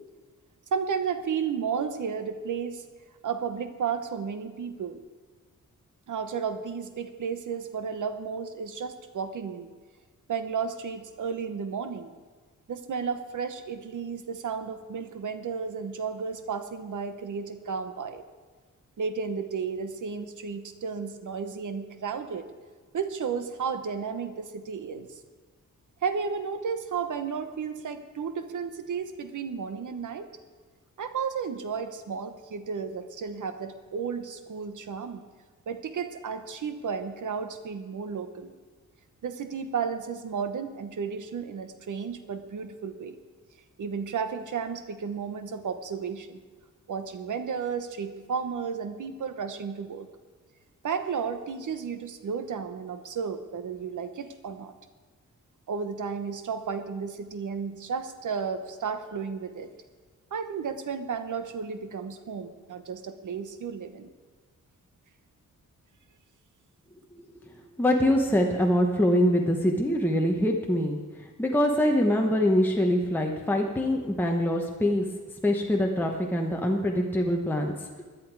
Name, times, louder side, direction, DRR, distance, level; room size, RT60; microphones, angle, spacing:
voice 1, 0.7-2.8 3.2-5.0 6.1-9.7 10.3-12.1 12.7-18.2 19.0-22.5 22.9-25.2 26.0-30.3 31.0-35.2 35.7-38.5 39.2-43.2 43.8-46.4 46.9-50.1 50.8-54.7 55.7-59.7 60.3-64.1, right 6 dB, 75° right, 10 dB, 1.1 m, -33 dB
voice 2, 67.8-71.0 71.4-75.0 75.4-77.7, left 1 dB, 5° left, 1 dB, 1.0 m, -24 dB
17.0 x 11.0 x 4.7 m, 1.5 s
wide cardioid pair, 140°, 31 cm